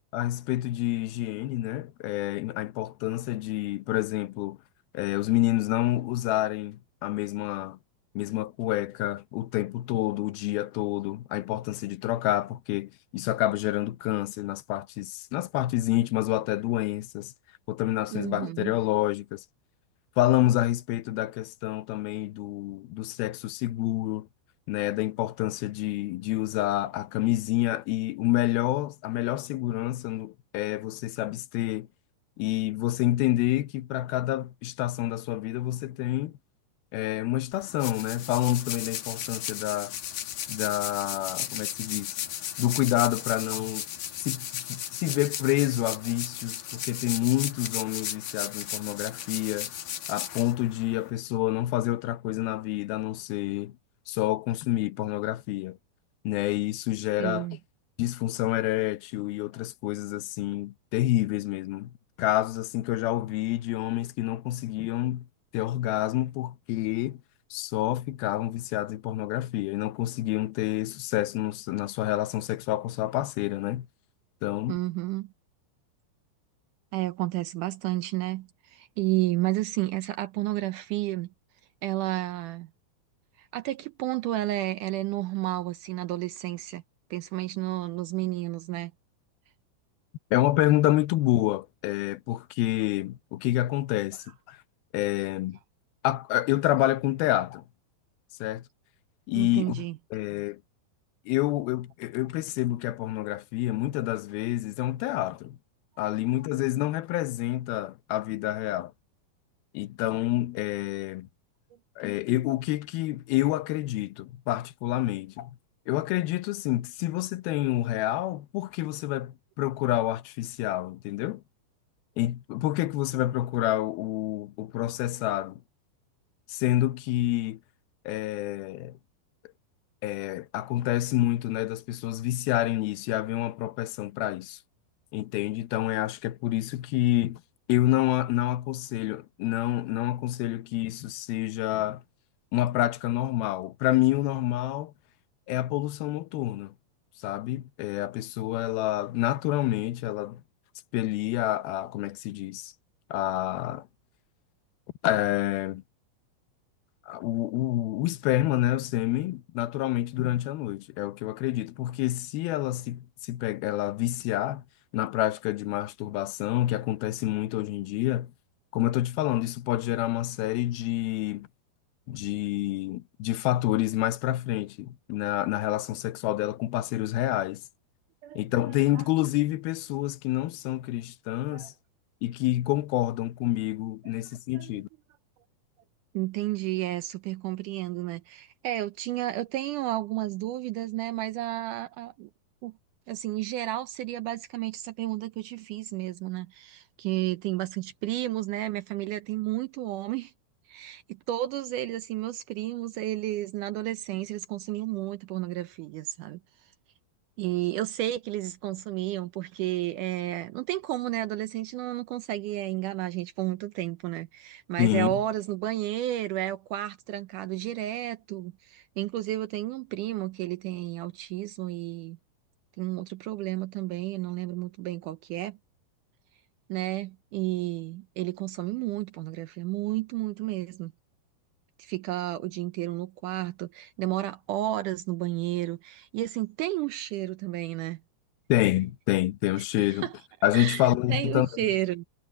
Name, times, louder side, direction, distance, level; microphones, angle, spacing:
voice 1, 0.1-4.6 4.9-7.8 8.2-17.3 17.7-19.4 20.2-24.3 24.7-31.9 32.4-36.4 36.9-40.0 40.5-42.2 42.6-43.8 44.2-49.7 50.1-53.7 54.1-55.8 56.2-57.5 58.0-65.3 65.5-67.2 67.5-73.9 74.4-74.8 90.3-94.6 94.9-95.6 96.0-97.6 98.4-98.7 99.3-99.8 100.1-100.6 101.3-105.6 106.0-108.9 109.7-111.3 112.0-115.6 115.9-121.4 122.2-125.6 126.5-127.6 128.1-129.0 130.0-134.6 135.1-137.4 137.7-142.0 142.5-144.9 145.5-146.7 147.2-150.4 150.9-152.7 153.1-153.9 155.0-155.8 157.1-164.6 164.9-168.3 168.7-171.5 172.1-177.6 178.4-181.7 182.2-184.9 214.8-215.2 238.5-240.1 240.4-241.7, left 15 dB, 85° left, 2.7 m, -28 dB
voice 2, 18.1-18.7 57.2-57.6 74.7-75.3 76.9-81.3 81.8-82.7 83.4-86.8 87.1-88.9 99.3-100.0 178.2-178.4 178.9-179.0 181.5-181.7 184.0-184.1 184.5-184.7 186.1-192.3 192.6-192.7 193.1-200.3 200.7-201.0 201.3-206.4 207.4-222.2 222.8-225.6 226.7-230.9 231.8-238.0 239.9-240.1 240.5-242.0, right 16 dB, 75° right, 1.9 m, -31 dB
sound 1, 37.5-51.1, left 11 dB, 70° left, 2.8 m, -35 dB
omnidirectional pair, 4.2 m